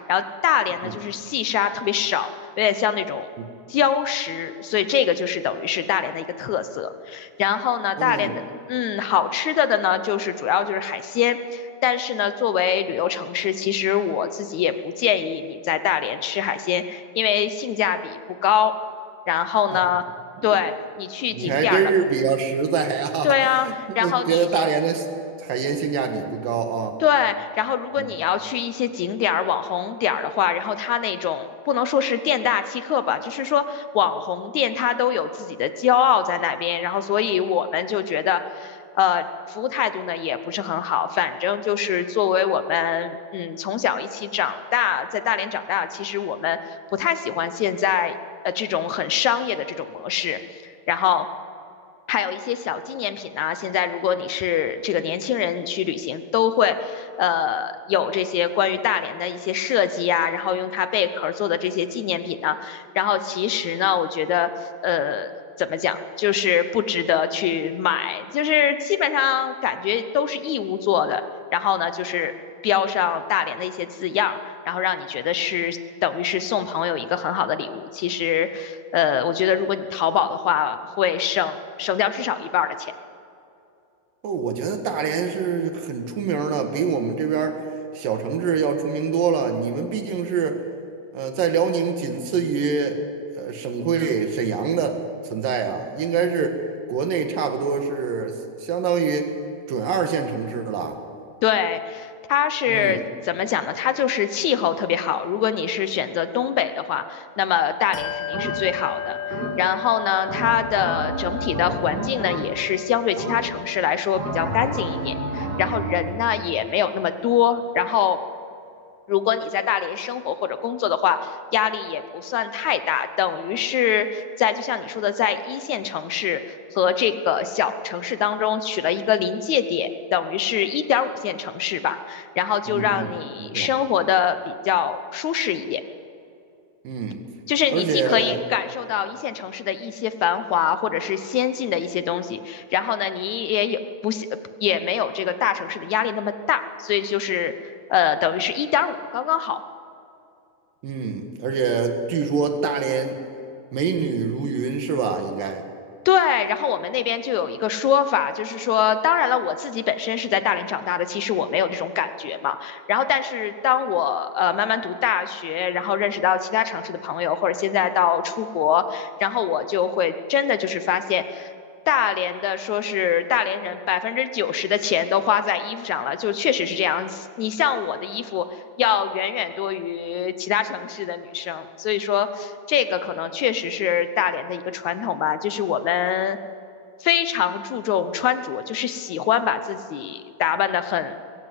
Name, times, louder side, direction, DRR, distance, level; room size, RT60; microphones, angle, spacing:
voice 1, 0.0-2.3 2.6-3.3 3.7-8.4 8.7-18.7 19.3-20.0 20.4-20.7 21.0-21.8 23.2-23.7 24.0-24.5 27.0-48.1 48.5-50.4 50.9-51.3 52.1-64.5 64.8-65.3 65.6-71.2 71.5-72.3 72.6-82.9 101.4-118.2 119.1-126.4 126.8-135.8 137.5-149.6 156.1-171.5 171.9-178.5 178.8-186.4 187.0-191.1, left 10 dB, 70° left, 12 dB, 2.0 m, -23 dB
voice 2, 8.0-8.3 19.7-19.8 20.4-20.6 21.3-23.3 23.7-23.8 24.0-25.1 25.4-27.0 28.0-28.1 84.2-87.7 88.0-90.6 91.1-93.0 93.4-96.6 96.9-99.3 99.7-101.0 102.7-103.0 132.7-133.1 133.4-133.7 136.9-137.2 137.7-138.4 150.8-153.2 153.7-155.7, right 6 dB, 80° right, 6 dB, 3.4 m, -24 dB
Bell, 107.9-117.9, left 10 dB, 85° left, 1.0 m, -35 dB
sound 1, 108.3-108.9 109.3-109.8 110.3-112.8 113.2-113.7 114.1-116.1, right 1 dB, 50° right, 5.5 m, -29 dB
22.5 x 15.0 x 8.0 m, 2.6 s
omnidirectional pair, 3.9 m